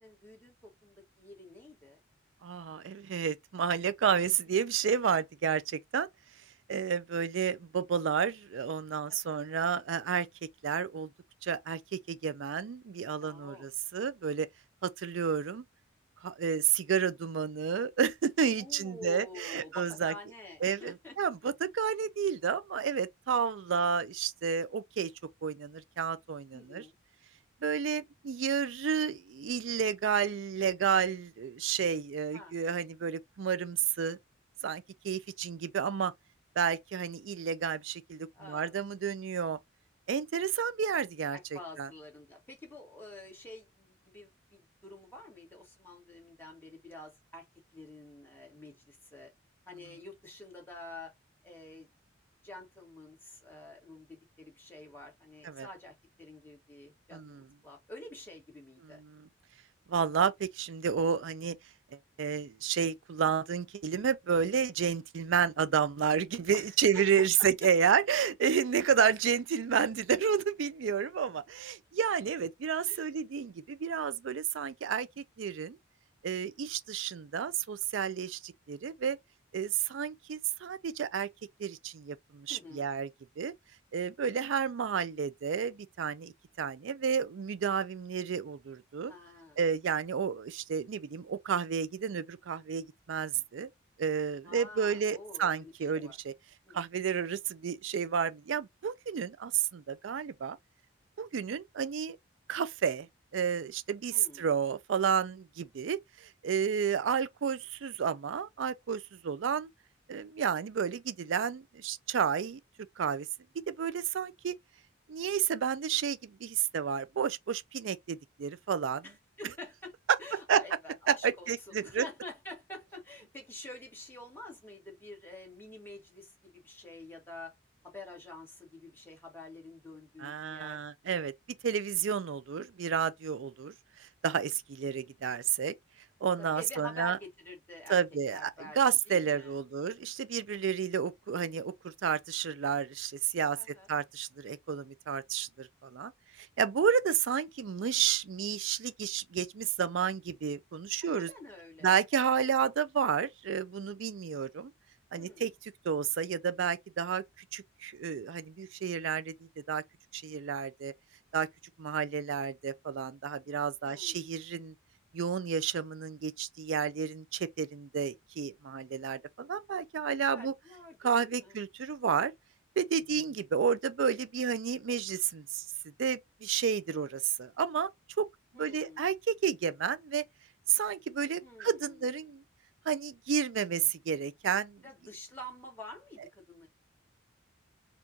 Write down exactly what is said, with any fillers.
Senin büyüdüğün toplumdaki yeri neydi? A, evet, mahalle kahvesi diye bir şey vardı gerçekten. Eee, böyle babalar, ondan Hı hı. sonra, eee, erkekler, oldukça erkek egemen bir alan O! orası. Böyle hatırlıyorum, ka eee, sigara dumanı içinde O! özellikle Batakhane. evet, yani batakhane değildi ama evet, tavla, işte, okey çok oynanır, kağıt Hı oynanır. hı. Böyle yarı illegal, legal, eee, şey, eee, Ha. gü hani, böyle kumarımsı, sanki keyif için gibi ama belki, hani, illegal bir şekilde kumar A! da mı dönüyor? Enteresan bir yerdi Belki gerçekten. bazılarında. Peki bu, eee, şey gibi bir durumu var mıydı? Osmanlı döneminden beri biraz erkeklerin, eee, meclisi. Hani, Hıı. yurt dışında da, eee, gentlemen's, eee, room dedikleri bir şey var. Hani, Evet. sadece erkeklerin girdiği gentlemen's Hımm. club. Öyle bir şey gibi miydi? Hımm. Valla peki şimdi o, hani, eee, şey kullandığın kelime böyle centilmen adamlar gibi çevirirsek eğer, eee, ne kadar centilmendiler onu bilmiyorum ama yani evet, biraz söylediğin gibi biraz böyle sanki erkeklerin, eee, iş dışında sosyalleştikleri ve, eee, sanki sadece erkekler için Hı yapılmış bir hı. yer gibi. Eee, böyle her mahallede bir tane iki tane ve müdavimleri olurdu. Ha. Eee, yani o, işte, ne bileyim, o kahveye giden öbür kahveye gitmezdi, eee, ve Ha, böyle o! Öyle bir sanki şey öyle bir var. şey, Hıı. kahveler arası bir şey var mı? Ya, bugünün aslında galiba bugünün, hani, kafe, eee, işte, Hımm. bistro falan gibi, eee, alkolsüz ama alkolsüz olan, eee, yani, böyle gidilen, iş çay, Türk kahvesi. Bir de böyle sanki niyeyse bende şey gibi bir his de var, boş boş pinekledikleri falan Ay, ben aşk olsun. erkeklerin. Peki, şöyle bir şey olmaz mıydı? Bir, eee, mini meclis gibi bir şey ya da haber ajansı gibi bir şey, haberlerin döndüğü bir yer. A! Evet, bir televizyon olur, bir radyo olur, daha eskilere gidersek. Tabii, Ondan eve haber sonra getirirdi Tabii, erkekler a belki, değil gazeteler mi? olur, işte, birbirleriyle oku hani, okur tartışırlar, işte, Hı siyaset hı. tartışılır, ekonomi tartışılır falan. Ya, bu arada sanki mış mişli giş geçmiş zaman gibi konuşuyoruz. Hakikaten öyle. Belki hâlâ da var, eee, bunu bilmiyorum. Hani, Hımm. tek tük de olsa ya da belki daha küçük, üh, hani, büyük şehirlerde değil de daha küçük şehirlerde, daha küçük mahallelerde falan, daha biraz daha Hımm. şehrin yoğun yaşamının geçtiği yerlerin çeperindeki mahallelerde falan belki hâlâ bu Belki vardır, değil kahve mi? kültürü var ve dediğin gibi orada böyle bir, hani, meclisimsi de bir şeydir orası ama çok böyle Hımm. erkek egemen ve sanki böyle Hımm. kadınların, hani, girmemesi gereken, Ya, dışlanma var mıydı kadınla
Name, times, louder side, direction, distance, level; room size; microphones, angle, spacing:
voice 1, 0.0-2.0 9.1-9.4 13.2-13.7 18.5-21.1 23.7-23.8 26.5-27.0 32.3-32.6 38.3-38.7 41.3-47.4 47.7-49.3 49.7-51.1 51.4-51.9 52.4-59.0 66.5-67.5 72.9-73.1 82.5-82.9 89.1-89.6 94.4-96.2 96.7-96.8 104.1-104.4 119.0-119.9 120.2-127.5 127.8-130.8 136.4-138.0 138.3-138.8 139.1-139.5 140.5-140.6 143.5-143.9 151.0-152.4 155.1-155.5 163.8-164.3 170.3-171.6 178.5-179.0 181.4-182.1 184.8-186.7, left 1 dB, 10° left, 1.6 m, -48 dB
voice 2, 2.4-6.1 6.7-10.3 10.6-11.1 11.4-14.5 14.8-15.6 16.2-20.1 20.6-25.1 25.4-26.9 27.6-34.2 34.6-36.1 36.6-39.6 40.1-41.4 41.8-41.9 55.4-55.7 57.1-57.4 59.9-61.6 62.2-75.8 76.2-79.2 79.5-81.3 81.6-83.1 83.4-83.5 83.9-86.3 86.6-89.1 89.6-93.7 94.0-96.3 96.7-100.6 101.2-102.2 102.5-103.1 103.3-109.7 110.1-112.6 113.0-113.3 113.7-114.6 115.1-119.0 120.5-120.6 121.2-122.1 130.2-131.3 131.6-133.7 134.0-135.7 136.2-137.2 137.9-143.6 143.9-146.1 146.4-151.3 151.8-154.7 155.1-157.2 157.5-159.3 159.7-159.8 160.1-160.9 161.3-161.5 161.8-164.7 165.1-170.5 171.0-172.3 172.8-175.6 176.0-177.9 178.2-178.3 178.5-180.2 180.7-182.4 182.9-184.8, right 7 dB, 90° right, 0.4 m, -31 dB
4.4 x 2.4 x 2.8 m
head